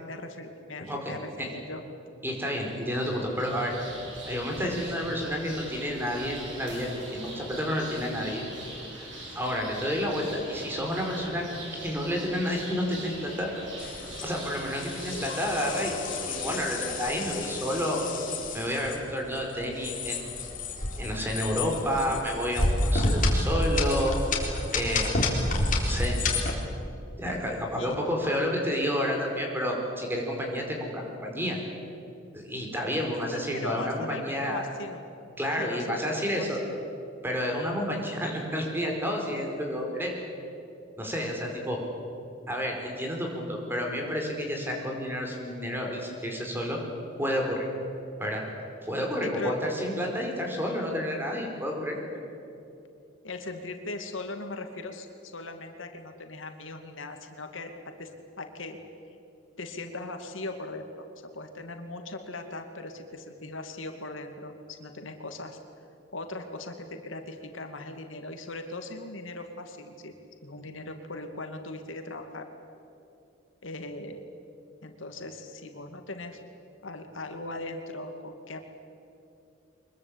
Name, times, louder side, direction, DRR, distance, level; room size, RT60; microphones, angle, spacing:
voice 1, 0.0-1.8 27.8-28.0 33.5-35.0 35.6-36.8 49.2-49.6 53.2-57.7 58.0-58.1 58.4-58.8 59.6-65.6 66.1-70.1 70.4-72.5 73.6-74.3 74.8-76.4 76.8-78.6, left 2 dB, 90° left, 5 dB, 2.4 m, -39 dB
voice 2, 0.9-1.5 2.2-3.8 4.3-8.4 9.3-11.4 11.7-13.5 14.2-15.9 16.3-18.0 18.5-20.2 20.9-24.2 24.7-25.1 25.8-26.2 27.2-31.6 32.3-34.7 35.4-36.6 37.2-40.1 41.0-41.8 42.5-46.8 47.2-47.7 48.2-48.4 48.8-52.0, equal, 10° right, 1 dB, 4.8 m, -30 dB
sound 1, 2.5-17.6, right 1 dB, 75° right, 7.9 m, -43 dB
sound 2, 13.8-26.5, left 2 dB, 45° left, 4.0 m, -30 dB
24.0 x 22.0 x 8.7 m, 2.6 s
head